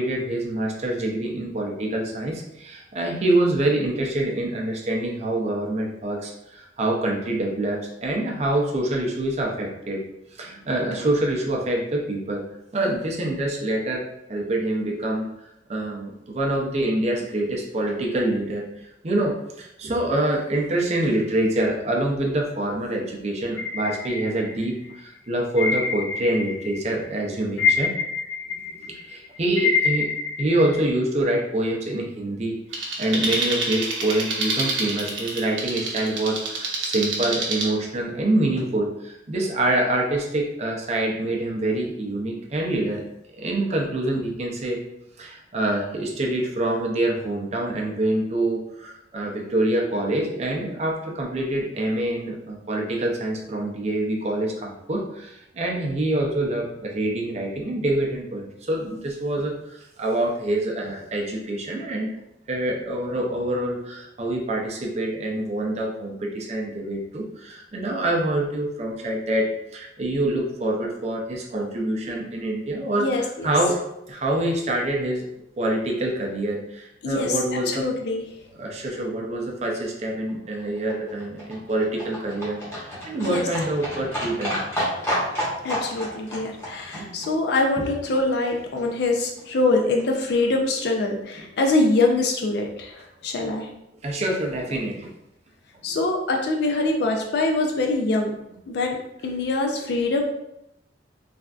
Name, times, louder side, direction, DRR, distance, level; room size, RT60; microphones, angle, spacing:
voice 1, 0.0-10.0 10.3-12.5 12.7-15.3 15.7-18.6 19.0-27.9 28.7-30.1 30.4-43.0 43.3-44.8 45.2-62.1 62.5-73.1 73.4-73.8 74.1-75.2 75.6-77.9 78.5-84.6 86.9-87.3 87.8-87.9 91.4-91.5 94.0-95.1 95.9-96.0, right 1 dB, 35° right, 0 dB, 0.5 m, -26 dB
sound 1, 23.6-24.9 25.6-26.9 27.1-30.9, left 5 dB, 90° left, 0.7 m, -26 dB
sound 2, 32.7-37.7, right 3 dB, 80° right, 0.6 m, -28 dB
voice 2, 73.0-73.5 77.0-78.2 83.2-83.4 85.6-93.7 95.8-98.3 98.7-99.0 99.2-100.2, left 2 dB, 60° left, 2 dB, 0.4 m, -24 dB
Livestock farm animals working animals, 80.3-88.5 88.8-88.9 89.1-89.2 89.4-89.5 89.7-89.8 90.0-90.1 90.3-90.4 90.6-90.7 91.0-91.1, equal, 15° left, 0.9 m, -31 dB
3.3 x 2.5 x 2.3 m, 0.83 s
head